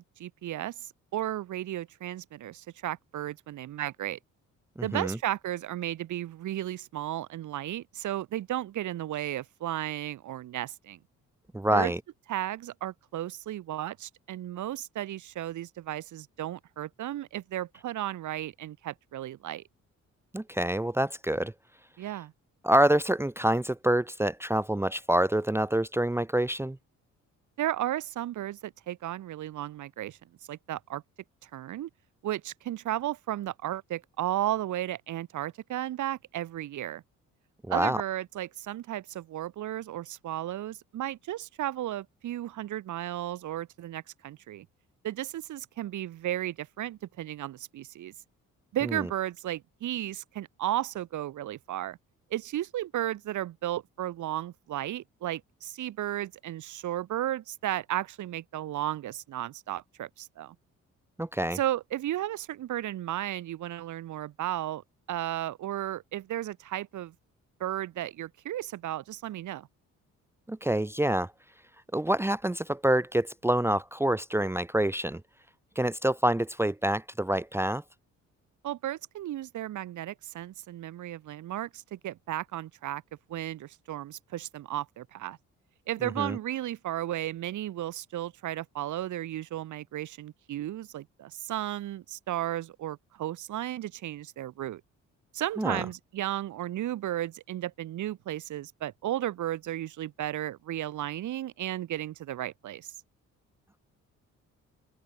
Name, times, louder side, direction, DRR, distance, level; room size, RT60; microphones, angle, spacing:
voice 1, 0.2-4.2 4.8-11.0 11.7-11.9 12.3-19.6 22.0-22.3 27.6-30.2 30.5-31.0 31.4-31.9 32.2-37.0 37.7-44.6 45.0-48.1 48.7-52.0 52.3-60.5 61.5-64.8 65.1-67.1 67.6-69.7 78.6-83.0 83.3-85.4 85.9-94.8 95.3-102.9, right 13 dB, 80° right, 3.2 m, -34 dB
voice 2, 4.8-5.2 11.5-12.0 20.3-21.5 22.6-26.8 37.7-38.0 48.9-49.1 61.2-61.6 70.5-71.3 71.9-75.2 75.8-77.8 86.2-86.4 95.6-95.8, right 1 dB, 10° right, 0.9 m, -26 dB
open air
cardioid pair, 90°, 30 cm